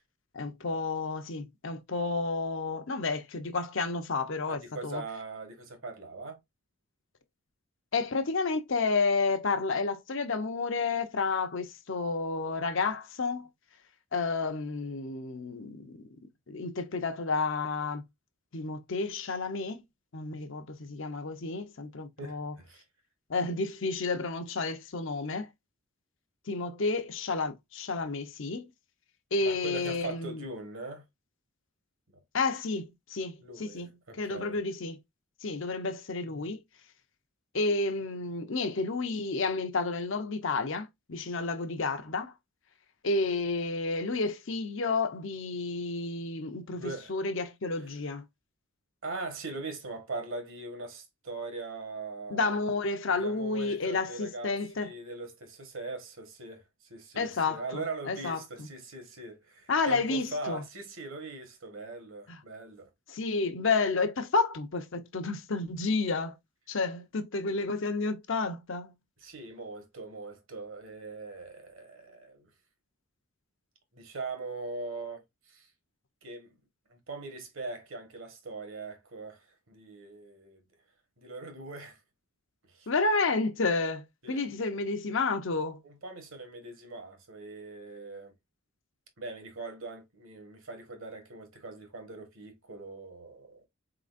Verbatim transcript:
È un po' sì, è un po' non vecchio, di qualche anno fa, però Ma è di stato cosa, di cosa parlava? e praticamente parla è la storia d'amore fra questo ragazzo, ehm, interpretato da Timothée Chalamet, non mi ricordo se si chiama così, sempre un po' eh, difficile pronunciare il suo nome. Timothée Chala- Chalamet, sì. Ma quello che ha E, fatto Dune? No, eh sì, sì, sì, lui, sì, ok. credo proprio di sì. Sì, dovrebbe essere lui. E mh, niente, lui è ambientato nel nord Italia, vicino al lago di Garda, e lui è figlio di un Due- professore di archeologia. Ah, sì, l'ho visto, ma parla di una storia D'amore fra lui d'amore e tra due ragazzi l'assistente. dello stesso sesso, sì, sì, sì, sì. Allora Esatto, l'ho visto, esatto. sì, sì, sì. Ah, l'hai Tempo fa, visto? sì, sì, l'ho visto, bello, bello. Sì, bello. E ti ha fatto un po' effetto nostalgia, cioè tutte quelle cose anni Ottanta. Sì, molto, molto. Eh, diciamo che un po' mi rispecchia anche la storia, ecco, di, di loro due. Veramente? Sì. Quindi ti sei immedesimato? Un po' mi sono immedesimato e beh, mi ricordo anche, mi, mi fa ricordare anche molte cose di quando ero piccolo.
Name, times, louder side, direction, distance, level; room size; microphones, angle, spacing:
voice 1, 0.3-5.0 7.9-13.5 14.1-16.0 16.5-18.0 18.5-19.8 20.1-22.5 23.3-25.5 26.5-28.7 29.3-30.4 32.3-33.9 34.2-35.0 35.4-36.6 37.5-42.3 43.0-48.2 52.3-54.9 57.2-58.7 59.7-60.6 63.1-66.4 66.7-68.9 82.9-85.8, left 3 dB, 55° left, 0.7 m, -31 dB
voice 2, 4.5-6.4 22.2-22.8 29.4-31.0 33.4-34.6 46.7-47.2 47.8-47.9 49.0-52.6 53.2-62.9 69.2-72.5 73.9-75.7 76.2-76.6 76.9-80.6 81.2-82.0 82.7-82.9 84.2-84.4 85.8-88.3 89.2-93.6, right 3 dB, 65° right, 1.3 m, -41 dB
4.2 x 3.8 x 2.5 m
head